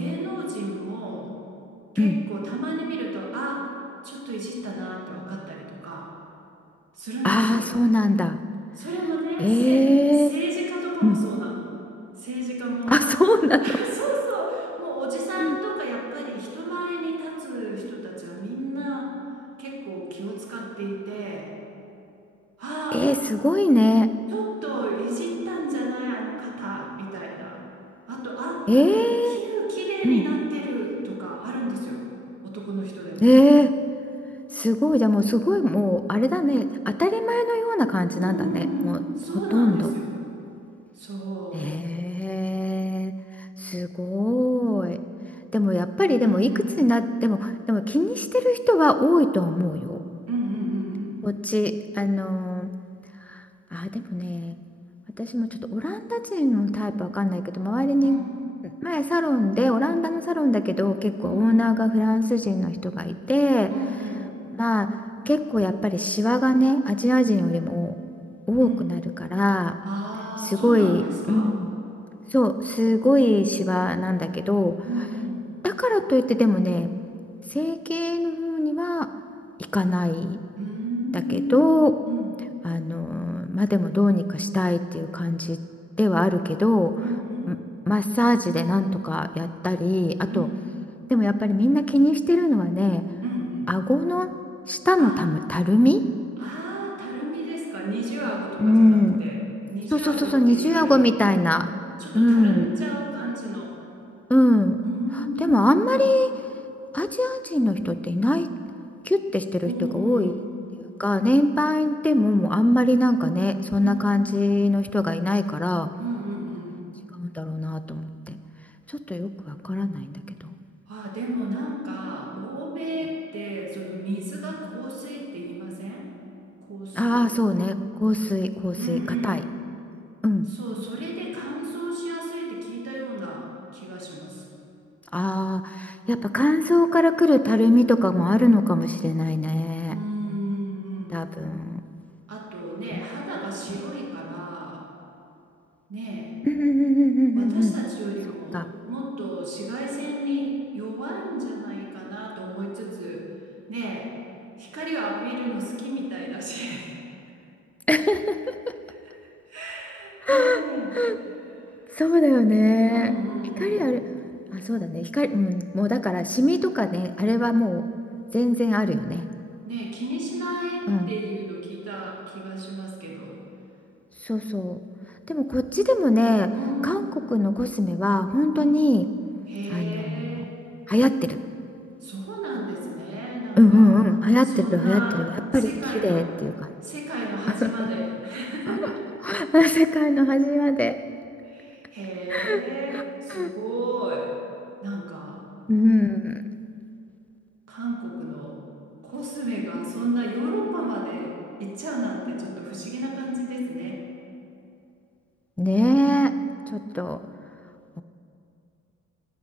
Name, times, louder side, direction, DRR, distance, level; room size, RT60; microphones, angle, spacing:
voice 1, 0.0-1.3 1.9-3.6 4.0-6.1 7.0-7.7 8.8-9.8 10.3-11.6 12.2-13.2 13.6-19.2 19.6-21.5 22.6-23.0 24.3-27.6 28.1-28.7 29.3-32.0 32.4-33.3 38.1-40.1 41.0-41.7 46.2-46.7 50.3-51.2 58.0-58.3 61.2-61.6 63.7-64.3 67.1-67.3 68.6-68.8 69.9-71.5 74.9-75.4 80.6-81.7 82.1-82.3 87.0-87.5 90.3-90.6 93.2-93.7 95.0-95.2 96.4-99.4 99.7-101.1 102.0-103.7 104.8-105.6 109.6-110.5 113.8-114.2 116.0-116.8 120.9-126.1 126.6-127.2 128.8-129.5 130.5-133.5 133.7-134.5 139.9-141.2 142.3-144.8 145.9-146.3 147.3-153.2 153.7-154.1 154.6-157.0 159.5-160.9 162.9-163.9 169.7-173.3 176.6-176.9 178.6-178.8 179.5-180.6 182.0-183.9 184.5-185.2 185.6-186.3 186.8-189.0 191.4-194.3 194.8-195.4 197.7-198.6 199.0-201.3 201.6-204.0, right 1 dB, 55° right, -2 dB, 1.9 m, -31 dB
voice 2, 7.2-8.4 9.4-10.3 11.0-11.2 12.9-13.8 15.4-15.6 22.9-24.1 28.7-29.4 30.0-30.3 33.2-33.7 34.5-39.0 39.5-39.9 41.5-43.1 43.6-45.0 45.5-46.5 46.8-50.0 51.2-52.7 53.3-53.4 53.7-54.5 55.2-58.1 58.6-63.7 64.6-65.0 65.3-68.0 68.5-69.8 70.4-71.0 71.3-71.7 72.3-74.8 75.6-76.9 77.5-79.1 79.7-80.4 81.3-81.9 82.6-85.6 86.0-87.0 87.4-87.6 87.9-90.5 91.1-93.1 93.7-94.3 94.7-96.1 98.6-99.2 99.9-101.7 102.1-102.7 104.3-104.8 105.4-106.3 106.9-108.5 109.0-110.4 110.8-115.9 117.2-118.4 118.9-120.6 126.9-129.0 129.2-129.4 130.2-130.5 135.1-140.0 141.1-141.8 142.9-143.0 143.7-143.8 146.4-147.8 148.5-148.7 157.9-158.5 160.2-160.6 160.9-161.2 161.9-163.1 163.6-164.1 164.5-167.8 168.3-169.2 170.9-171.1 174.2-174.8 175.3-176.6 176.8-179.0 179.7-180.4 180.9-181.4 183.6-185.7 186.0-186.7 187.5-187.7 188.7-188.9 189.2-191.0 192.3-192.6 192.9-193.0 193.3-193.5 195.7-196.4 205.6-206.4 206.7-207.2, left 1 dB, 5° left, 10 dB, 0.3 m, -22 dB
9.9 x 5.1 x 6.7 m, 2.6 s
cardioid pair, 90°, 30 cm